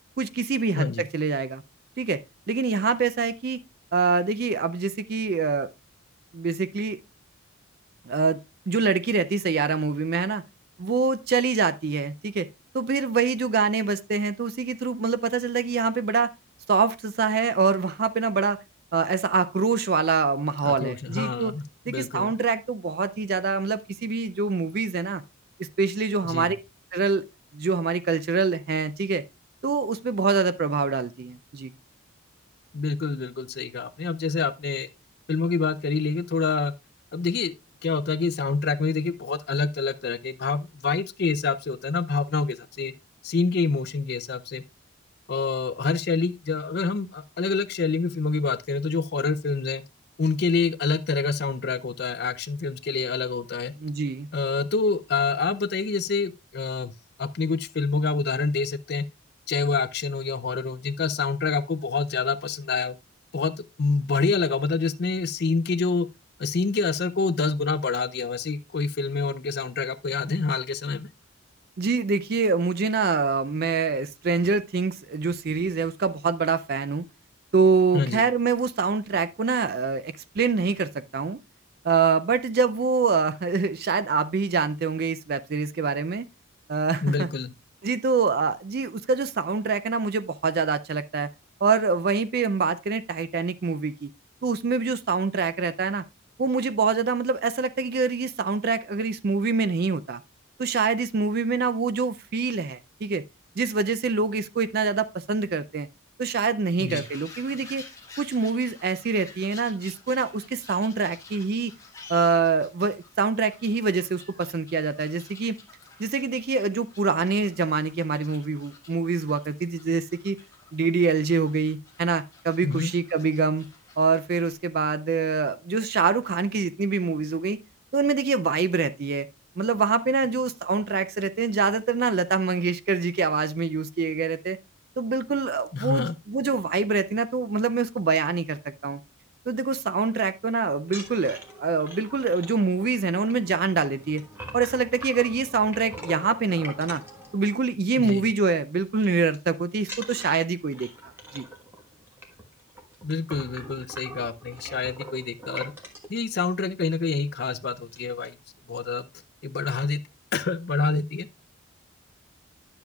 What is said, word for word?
कुछ किसी भी हाँ हद तक जी। चले जाएगा, ठीक है? लेकिन यहाँ पे ऐसा है कि अ, देखिए अब जैसे कि अ, बेसिकली अ, जो लड़की रहती है सैयारा मूवी में, है ना? वो चली जाती है, ठीक है? तो फिर वही जो गाने बजते हैं, तो उसी के थ्रू मतलब पता चलता है कि यहाँ पे बड़ा सॉफ्ट सा है और वहाँ पे ना बड़ा अ, ऐसा आक्रोश वाला माहौल है। आक्रोश जी, तो हाँ, देखिए बिल्कुल। साउंड ट्रैक तो बहुत ही ज़्यादा मतलब किसी भी जो मूवीज़ है ना, स्पेशली जो हमारे जी। कल्चरल जो हमारी कल्चरल हैं, ठीक है? तो उसपे बहुत ज़्यादा प्रभाव डालती हैं। जी। बिल्कुल, बिल्कुल सही कहा आपने। अब जैसे आपने फ़िल्मों की बात करी लेकिन थोड़ा अब देखिए क्या होता है कि साउंड ट्रैक में भी देखिए बहुत अलग-अलग तरह के भाव वाइब्स के हिसाब से होता है ना, भावनाओं के हिसाब से, सीन के इमोशन के हिसाब से। अ, हर शैली ज अगर हम अ, अलग-अलग शैली में फ़िल्मों की बात करें तो जो हॉरर फ़िल्म्स हैं, उनके लिए एक अलग तरह का साउंड ट्रैक होता है, एक्शन फ़िल्म्स के लिए अलग होता है। जी। अ, तो अ, आप बताइए कि जैसे अ, अपनी कुछ फ़िल्मों का आप उदाहरण दे सकते हैं, चाहे वो एक्शन हो या हॉरर हो, जिनका साउंड ट्रैक आपको बहुत ज़्यादा पसंद आया हो, बहुत उम, बढ़िया लगा हो, मतलब जिसने सीन की जो सीन के असर को दस गुना बढ़ा दिया हो, ऐसी कोई फ़िल्में और उनके साउंड ट्रैक आपको याद हैं हाल के समय में? जी, देखिए मुझे ना मैं स्ट्रेंजर थिंग्स जो सीरीज़ है उसका बहुत बड़ा फ़ैन हूँ। तो हाँ जी। ख़ैर मैं वो साउंड ट्रैक को ना अ, एक्सप्लेन नहीं कर सकता हूँ। अ, बट जब वो अ, शायद आप भी जानते होंगे इस वेब सीरीज़ के बारे में। अ, बिल्कुल। जी तो अ, जी उसका जो साउंड ट्रैक है ना मुझे बहुत ज़्यादा अच्छा लगता है। और वहीं पे हम बात करें टाइटैनिक मूवी की, तो उसमें भी जो साउंड ट्रैक रहता है ना, वो मुझे बहुत ज़्यादा मतलब ऐसा लगता है कि अगर ये साउंड ट्रैक अगर इस मूवी में नहीं होता तो शायद इस मूवी में ना वो जो फ़ील है, ठीक है? जिस वज़ह से लोग इसको इतना ज़्यादा पसंद करते हैं, तो शायद नहीं जी। करते लोग। क्योंकि देखिए कुछ मूवीज़ ऐसी रहती हैं ना जिसको ना उसके साउंड ट्रैक की ही अ, व साउंड ट्रैक की ही वज़ह से उसको पसंद किया जाता है। जैसे कि जैसे कि देखिए जो पुराने ज़माने की हमारी मूवी हु मूवीज़ हुआ करती थी जैसे कि डीडीएलजे हो गई, है ना? कभी हुँ, हुँ। खुशी कभी गम और फिर उसके बाद अ, जो शाहरुख खान की जितनी भी मूवीज़ हो गई, तो उनमें देखिए वाइब रहती है। मतलब वहाँ पे ना जो साउंड ट्रैक्स रहते हैं ज़्यादातर ना लता मंगेशकर जी की आवाज़ में यूज़ किए गए रहते हैं। तो बिल्कुल अ, वो हाँ। वो जो वाइब रहती है ना तो मतलब मैं उसको बयाँ नहीं कर सकता हूँ। तो देखो साउंड ट्रैक तो ना बिल्कुल अ, बिल्कुल जो मूवीज़ है ना उनमें जान डाल देती है। और ऐसा लगता है कि अगर ये साउंड ट्रैक यहाँ पे नहीं होता ना, तो बिल्कुल ये जी। मूवी जो है बिल्कुल निरर्थक होती। इसको तो शायद ही कोई देखता। जी। बिल्कुल, बिल्कुल, सही कहा आपने, शायद ही कोई देखता और यही साउंड ट्रैक की कहीं न कहीं यही ख़ास बात होती है, वाइब्स बहुत ज़्यादा ये बढ़ा देती बढ़ा देती है।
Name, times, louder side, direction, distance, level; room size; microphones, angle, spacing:
voice 1, 0.2-1.6 2.0-2.2 2.5-3.6 3.9-5.7 6.3-7.0 8.0-8.4 8.7-10.4 10.8-12.5 12.7-16.3 16.7-18.6 18.9-21.5 21.9-25.2 25.8-26.6 26.9-27.2 27.5-29.2 29.6-31.7 53.8-54.3 71.8-77.1 77.5-81.4 81.8-86.3 86.7-87.3 87.8-91.3 91.6-94.1 94.4-96.0 96.4-100.2 100.6-103.2 103.6-105.9 106.2-107.8 108.2-111.7 112.1-115.6 116.0-120.4 120.7-123.7 124.0-127.6 127.9-129.3 129.6-134.6 135.0-139.0 139.5-144.2 144.5-147.0 147.3-150.9 151.3-151.5, right 4 dB, 45° right, 0.4 m, -25 dB
voice 2, 20.6-22.3 26.2-26.5 32.7-34.9 35.3-36.7 37.1-37.5 37.8-42.9 43.2-44.6 45.3-49.8 50.2-53.7 54.3-56.9 57.2-59.1 59.5-63.0 63.3-66.1 66.4-71.1 77.9-78.2 87.0-87.5 106.8-107.0 122.6-122.9 135.7-136.1 148.0-148.2 153.0-155.7 156.1-158.4 158.7-159.0 159.4-160.0 160.3-161.3, left 4 dB, 50° left, 0.4 m, -27 dB
sound 1, 106.9-124.5, left 4 dB, 15° left, 1.2 m, -49 dB
sound 2, 140.8-148.0 148.3-148.5 148.8-149.4 149.8-156.2 156.9-157.0 157.3-157.4 157.7-158.3, equal, 10° right, 1.2 m, -42 dB
10.5 x 7.0 x 2.3 m
head